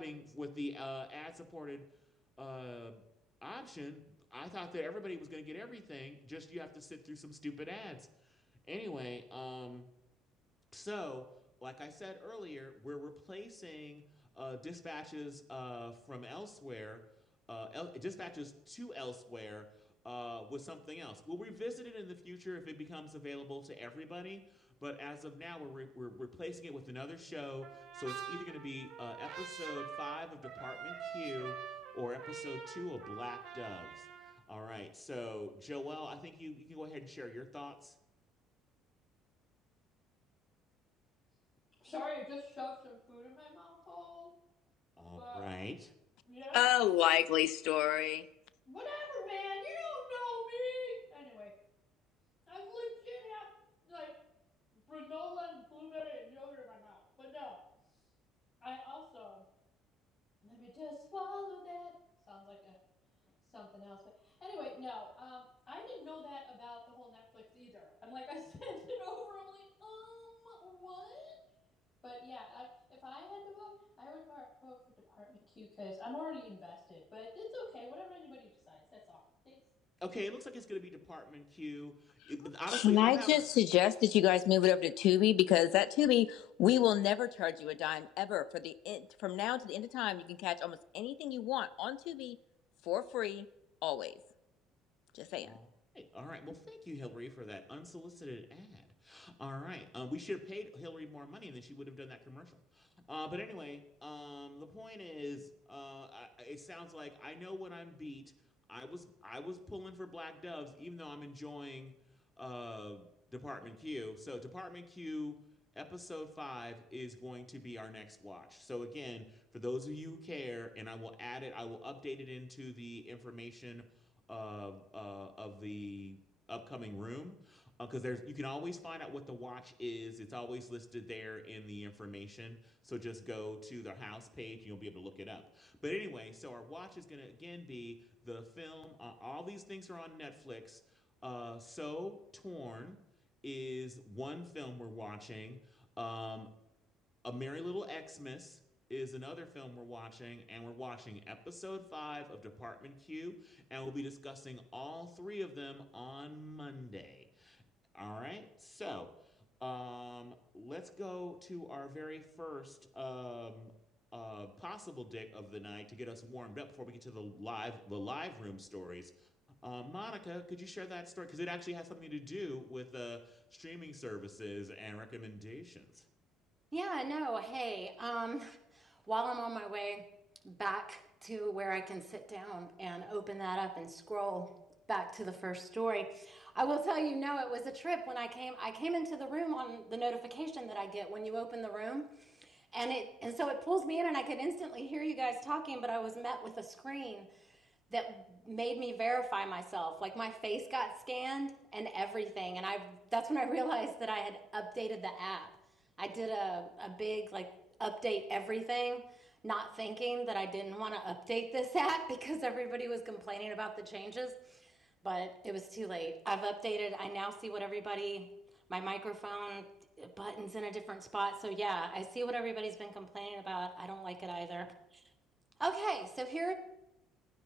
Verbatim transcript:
with the uh, ad-supported uh, option, I thought that everybody was going to get everything, just you have to sit through some stupid ads. Anyway, um, so, like I said earlier, we're replacing uh, dispatches uh, from elsewhere, uh, el dispatches to elsewhere uh, with something else. We'll revisit it in the future if it becomes available to everybody, but as of now, we're, re we're replacing it with another show, so it's either going to be uh, episode five of Department Q or episode two of Black Doves. All right, so Joelle, I think you, you can go ahead and share your thoughts. Sorry, I just shoved some food in my mouth hole. All but, right. You know, a likely story. Whatever, man. You don't know me. Anyway, I legit have, like, granola and blueberry and yogurt in my mouth. But no. I also, let me just swallow that. Sounds like a, something else. But anyway, no. Um, I didn't know that about the whole Netflix either. And like I sent it over, I'm like, um, what? But yeah, I, if I had to vote, I would vote for Department Q because I'm already invested. But it's okay, whatever anybody decides, that's all. Thanks. Okay, it looks like it's going to be Department Q. Honestly, Can I have... just suggest that you guys move it over to Tubi? Because at Tubi, we will never charge you a dime ever. For the From now to the end of time, you can catch almost anything you want on Tubi for free, always. Just saying. All right. Well, thank you, Hillary, for that unsolicited ad. All right. Um, we should have paid Hillary more money, and then she would have done that commercial. Uh, but anyway, um, the point is, uh, I, it sounds like I know when I'm beat. I was I was pulling for Black Doves, even though I'm enjoying uh, Department Q. So Department Q episode five is going to be our next watch. So again, for those of you who care, and I will add it, I will update it into the information of uh, of the upcoming room, because uh, there's you can always find out what the watch is. It's always listed there in the information. So just go to the house page and you'll be able to look it up. But anyway, so our watch is going to again be the film. Uh, all these things are on Netflix. Uh, So Torn is one film we're watching. Um, A Merry Little Xmas is another film we're watching, and we're watching episode five of Department Q, and we'll be discussing all three of them on Monday. All right, so um, let's go to our very first um, uh, possible dick of the night to get us warmed up before we get to the live the live room stories. Uh, Monica, could you share that story? Because it actually has something to do with uh, streaming services and recommendations. Yeah, no, hey, um, while I'm on my way back to where I can sit down and open that up and scroll back to the first story, I will tell you, no, it was a trip when I came, I came into the room on the notification that I get when you open the room. And it, and so it pulls me in and I could instantly hear you guys talking, but I was met with a screen that made me verify myself. Like my face got scanned and everything. And I, that's when I realized that I had updated the app. I did a, a big like update everything, not thinking that I didn't want to update this app because everybody was complaining about the changes, but it was too late. I've updated, I now see what everybody, my microphone button's in a different spot. So yeah, I see what everybody's been complaining about. I don't like it either. Okay, so here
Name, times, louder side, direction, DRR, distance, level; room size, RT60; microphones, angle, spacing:
voice 1, 0.0-1.8 2.4-3.0 3.4-8.1 8.7-9.9 10.7-11.2 11.6-14.0 14.3-17.0 17.5-19.7 20.0-31.6 31.9-37.9 45.0-45.9 80.0-83.4 95.4-95.7 95.9-108.2 108.7-111.9 112.4-115.4 115.8-123.8 124.3-126.2 126.5-138.0 138.2-140.8 141.2-143.0 143.4-146.5 147.2-148.6 148.9-157.6 157.9-159.1 159.6-163.7 164.1-169.3 169.6-176.0, left 1 dB, 10° left, 5 dB, 2.7 m, -45 dB
Trumpet, 27.6-34.4, right 8 dB, 65° right, 3.1 m, -46 dB
voice 2, 41.8-44.3 45.2-45.4 46.2-46.7 48.7-51.5 52.5-53.5 53.8-54.1 54.7-57.6 58.6-59.4 60.4-61.9 62.3-62.8 63.5-71.4 72.0-72.7 73.0-73.7 74.0-74.8 75.1-79.2 79.4-79.6, left 2 dB, 30° left, -6 dB, 6.0 m, -46 dB
voice 3, 46.5-48.2 82.7-92.4 92.9-93.5 93.8-94.1 95.2-95.5, left 13 dB, 75° left, 16 dB, 0.8 m, -30 dB
voice 4, 176.7-180.0 180.4-184.5 184.9-197.3 197.9-205.5 206.0-207.5 207.8-214.7 215.0-218.3 218.7-219.6 220.0-224.7 225.6-226.5, right 2 dB, 15° right, 4 dB, 2.8 m, -38 dB
29.0 x 9.9 x 4.0 m, 0.86 s
supercardioid pair, 85°, 0 cm